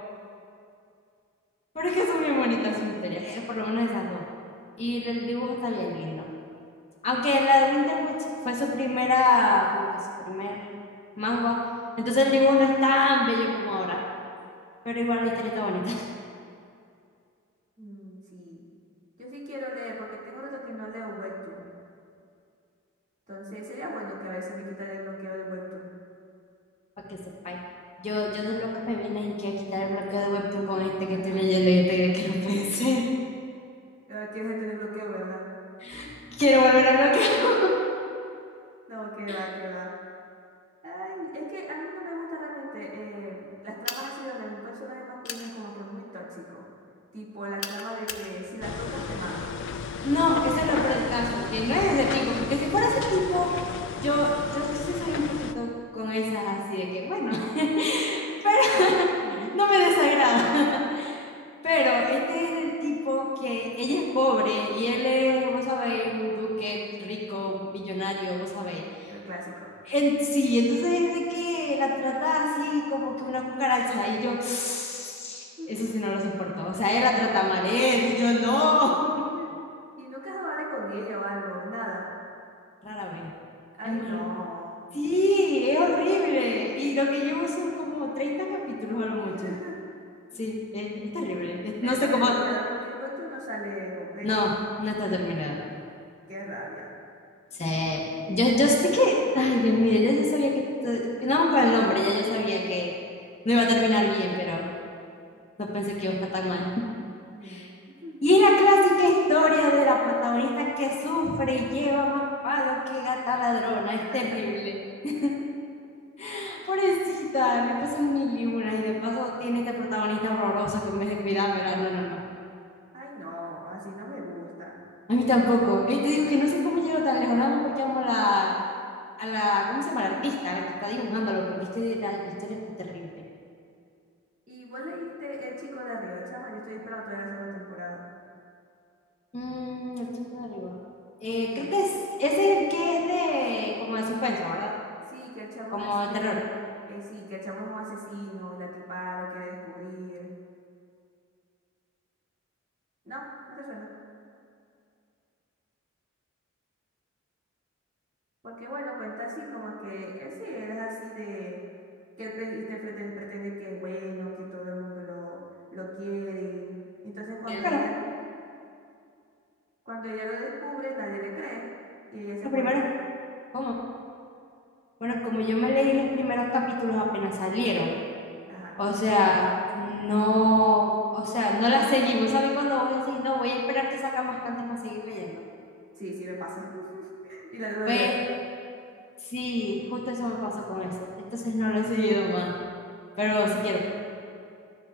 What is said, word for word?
Pero es que son muy bonitas sus historias, por lo menos esas dos. Y el dibujo está bien lindo. Aunque la de Winterwitch fue su primera, su primer manga, entonces el dibujo no es tan bello como ahora. Pero igual la historia está bonita. Mm, sí. Yo sí quiero leer porque tengo rato que no leo webtoon. Entonces sería bueno que a veces me quitara el bloqueo de webtoon. Para que sepáis. Yo, yo de lo que me viene es que quitar el bloqueo de webtoon con este que estoy leyendo y este que no puede ser. Ahora quieres tener bloqueo, ¿verdad? Quiero volver a bloquear. No, que va, que va. Ay, es que a mí no me gusta realmente eh, las tramas así donde un personaje masculino es como que muy tóxico. Tipo la trama de que si la tocas te mata. No, ese no es el caso, que no es ese tipo, porque si fuera ese tipo, yo, yo sí soy un poquito con esas así de que, bueno, pero no me desagrada. Pero este es el tipo que ella es pobre y él es, vos sabéis, un duque rico, millonario, vos sabéis. El clásico. En, sí, entonces es de que la trata así como que una cucaracha y yo, eso sí no lo soporto. O sea, él la trata mal, él, y yo no. ¿Y nunca se vale con ella o algo? Nada. Rara vez. Ay, no. Sí, es horrible. Y lo que llevo son como treinta capítulos a lo mucho. Sí, es, es terrible. No sé cómo. No sale. No, no está terminado. Qué rabia. Sí. Yo, yo sé que. Ay, Dios mío, yo ya sabía que. No, para el nombre, ya yo sabía que no iba a terminar bien, pero no pensé que iba a estar tan mal. Y es la clásica historia de la protagonista que sufre y lleva más palos que gata ladrona. Es terrible. Pobrecita, me pasan mil libras y de paso tiene este protagonista horroroso que en vez de cuidarme, no, no, no. Ay, no, así no me gusta. A mí tampoco. Y te digo que no sé cómo llego tan lejos, nada más porque amo a la, a la, ¿cómo se llama? La artista, la que está dibujándolo, porque es que la, la historia es terrible. ¿Y vos leíste El chico de arriba, chama? Yo estoy esperando todavía la segunda temporada. Mmm, El chico de arriba. Eh, creo que es, ese es el que es de, como de suspenso, ¿verdad? Sí, que el chavo como el terror. Eh, sí, que el chavo es un asesino, la tipa lo quiere descubrir. No, no te suena. Porque bueno, cuenta así como que él sí es así de que él pretende, pretende que es bueno, que todo el mundo lo, lo quiere. Entonces cuando ella, cuando ella lo descubre, nadie le cree. Y ella se primero, ¿cómo? Bueno, como yo me leí los primeros capítulos apenas salieron, ajá. O sea, no, o sea, no la seguí. ¿Vos sabés cuando voy a decir, no, voy a esperar que salga bastante para seguir leyendo? Sí, sí me pasa. Y la pues, sí, justo eso me pasó con eso. Entonces no lo he seguido más, pero si quiero.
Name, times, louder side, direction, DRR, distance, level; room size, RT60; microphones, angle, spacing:
voice 1, 1.7-4.2 4.8-6.3 7.0-8.1 8.4-9.9 10.2-10.6 11.2-11.6 12.0-14.0 14.8-16.1 27.1-27.2 27.4-27.6 28.0-33.1 35.8-37.7 39.3-39.4 50.0-53.5 54.0-58.9 59.3-61.3 61.6-69.1 69.9-79.1 82.8-83.3 83.8-84.2 84.9-89.5 90.4-92.3 94.2-94.5 94.8-95.6 97.6-102.9 103.4-104.7 105.6-106.7 107.4-107.7 108.2-115.3 116.2-122.2 125.1-128.6 129.2-133.1 139.3-140.7 141.2-141.9 142.2-144.7 145.7-146.4 167.5-167.8 172.4-172.8 173.5-173.7 175.0-178.0 178.8-184.6 184.8-185.4 187.9-188.1 189.3-192.5 193.2-193.8, left 2 dB, 30° left, -2 dB, 1.0 m, -25 dB
voice 2, 17.8-18.6 19.2-21.7 23.3-25.9 31.1-31.5 34.1-35.4 37.7-37.8 38.9-39.9 40.8-46.6 47.1-49.6 58.6-58.8 59.2-59.5 69.1-69.7 75.6-75.9 79.3-79.5 80.0-82.1 83.8-84.8 89.2-89.8 91.8-94.4 96.3-96.9 107.3-107.7 108.0-108.2 114.0-114.6 115.2-115.5 122.9-124.8 134.5-138.0 141.5-141.8 145.1-146.6 146.9-150.3 153.0-153.9 158.4-161.6 162.2-165.4 165.7-168.0 169.9-171.7 172.1-172.7 178.5-178.8 186.0-188.1, equal, 35° right, -5 dB, 2.1 m, -37 dB
sound 1, 43.8-44.1 45.2-45.5 47.6-48.3, left 8 dB, 85° left, 0.7 m, -35 dB
sound 2, 48.6-55.5, left 6 dB, 60° left, 0.3 m, -33 dB
13.5 x 10.5 x 2.3 m, 2.4 s
head